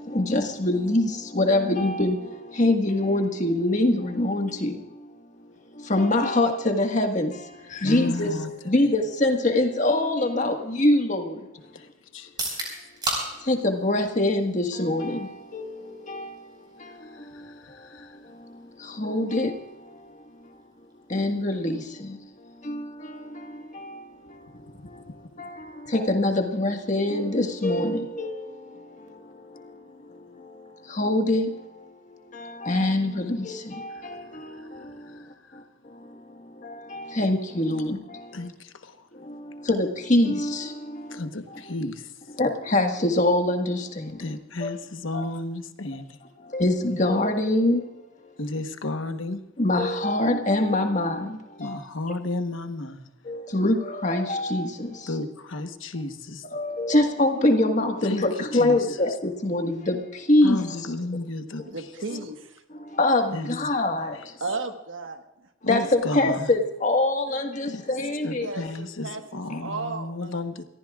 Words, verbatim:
And just release whatever you've been hanging on to, lingering on to. From my heart to the heavens, Jesus, be the center. It's all about you, Lord. Take a breath in this morning. Hold it and release it. Take another breath in this morning. Hold it and release it. Thank you, Lord. Thank you, Lord. For the peace. For the peace. That passes all understanding. That passes all understanding. Is guarding. Is guarding. My heart and my mind. My heart and my mind. Through Christ Jesus. Through Christ Jesus. Just open your mouth and proclaim that this morning. The peace. Hallelujah. The, the peace of yes. God. Of God. That surpasses all understanding. That surpasses all understanding.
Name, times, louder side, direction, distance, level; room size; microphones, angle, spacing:
voice 1, 0.1-2.2 2.6-4.7 5.9-7.3 7.8-11.3 13.5-15.3 15.5-15.7 16.1-16.3 19.0-19.5 21.1-21.8 22.7-22.8 25.4-25.5 25.9-28.5 31.0-31.5 32.6-33.9 36.9-38.0 39.7-40.7 42.4-44.1 44.6-44.7 45.1-45.2 46.5-47.8 49.6-51.8 53.3-54.7 56.5-59.1 59.4-60.0 60.3-60.6 63.0-64.1 65.7-68.5, left 1 dB, 40° left, 1.6 m, -23 dB
voice 2, 7.8-8.5 11.7-12.6 17.1-18.2 24.8-25.1 34.6-35.6 38.3-39.0 41.1-42.1 44.2-46.1 48.4-49.4 51.6-53.1 55.1-56.4 58.0-59.0 60.4-61.6 63.3-63.5 64.1-64.3 65.6-66.5 67.7-67.8 68.2-70.6, left 2 dB, 85° left, 1.2 m, -33 dB
sound 1, 12.2-26.1, right 1 dB, 20° right, 5.2 m, -40 dB
voice 3, 61.7-62.6 64.4-65.2 68.4-70.3, right 3 dB, 75° right, 1.4 m, -34 dB
28.5 x 14.5 x 2.4 m
head